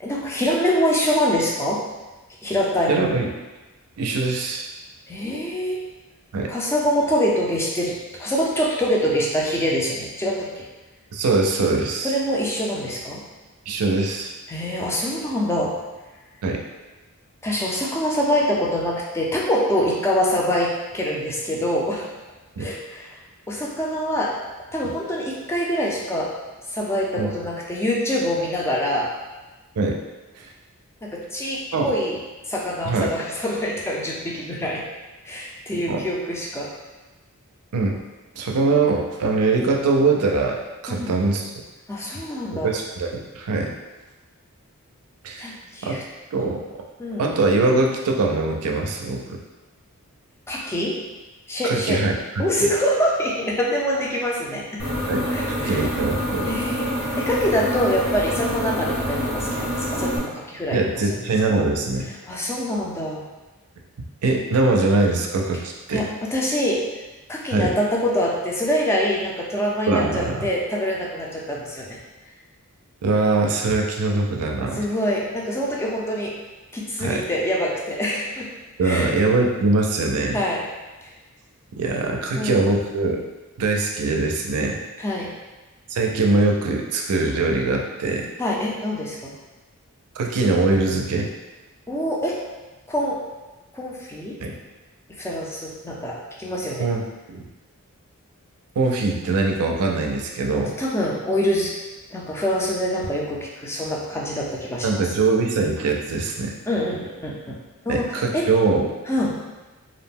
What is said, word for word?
なんかヒラメも一緒なんですか？平たいの。うん、一緒です。ええー、はい。カサゴもトゲトゲしてる。カサゴってちょっとトゲトゲしたヒレですよね。違ったっけ？そうです、そうです。それも一緒なんですか？一緒です。へえー、あ、そうなんだ。はい。私、お魚さばいたことなくて、タコとイカはさばけるんですけど、うん。お魚は多分本当にいっかいぐらいしかさばいたことなくて、YouTube を見ながら、はい。なんかちっこあ、い魚をさば、はい。さばいたらじゅっぴきぐらいっていう記憶しか。うん。魚の、あのやり方を覚えたら簡単ですあ、そうなんよ。だ。難しくない。はい。あと、うん。あとは岩牡蠣とかも受けます、僕。牡蠣シェ、シェ、牡蠣、はい。お、すごい何でもできますね。はい。牡蠣受けます。え、牡蠣だとやっぱりそのままで食べるのが好きなんですか？それとも牡蠣フラいや、イとか好き絶対ですか？生ですね。あ、そうなんだ。え、生じゃないですか、牡蠣っいや、て。私、牡蠣に当たったはい。ことあって、それ以来なんかトラウマにうなっちゃってわ食べれなくなっちゃったんですよね。ー、うわー、それは気の毒だな。すごい、なんかその時本当にきつすぎはい。てやばくて。うわー、やばいって言いますよはね。い。いやー、牡蠣はうん。僕大好きでですね、はい。最近もよく作る料理があって、はい。え、何ですか？牡蠣のオイル漬け。おー、え、コン、コンフィはい。フランス、なんか聞きますよね。コン、コンフィって何かわかんないんですけど、多分、オイルズ、なんかフランスでなんかよく聞く、そんな感じだった気がしなんかます。常備菜ってやつですね。うんうんうんうん。お、はい、牡蠣え、を、は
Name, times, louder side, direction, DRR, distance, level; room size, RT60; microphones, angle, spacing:
voice 1, 0.0-1.8 2.4-3.2 5.1-5.8 6.5-10.6 12.0-13.2 14.5-15.8 17.4-22.1 22.6-23.2 23.5-24.4 24.7-26.3 26.7-29.1 31.0-32.2 32.5-34.8 35.2-36.7 40.9-41.2 41.9-42.7 45.4-46.0 47.0-47.3 50.5-51.0 51.5-52.0 52.4-54.8 55.3-55.9 56.4-60.8 61.1-61.2 62.3-63.3 65.9-66.8 67.3-72.0 74.7-76.4 76.7-78.5 78.8-79.1 80.3-80.6 82.4-82.7 85.0-85.3 88.4-89.3 91.9-92.4 92.9-93.2 93.7-94.4 95.1-96.9 100.8-101.7 102.1-105.1 106.7-107.6 107.9-108.5 109.1-109.4, equal, 10° left, -3 dB, 0.4 m, -25 dB
voice 2, 2.9-3.3 4.0-4.6 6.3-6.5 11.1-12.1 13.7-14.3 16.4-16.6 22.6-22.7 27.2-27.3 29.8-30.0 30.4-30.5 31.7-31.9 32.8-33.1 35.7-36.1 37.7-38.0 38.4-41.4 42.5-43.7 45.2-45.5 45.8-46.0 46.3-46.6 47.2-49.4 51.6-52.4 55.1-55.3 55.6-56.5 60.7-62.1 64.2-66.1 67.5-67.7 69.9-70.5 73.0-74.8 77.0-77.2 78.8-80.4 81.8-83.2 83.6-84.8 85.9-88.3 90.2-91.3 94.4-94.5 96.8-97.4 98.8-100.8 104.8-106.6 107.9-108.9, right 3 dB, 90° right, 2 dB, 0.4 m, -22 dB
sound 1, 54.8-60.2, equal, 55° left, 0.8 m, -26 dB
2.4 x 2.1 x 3.4 m, 1.2 s
head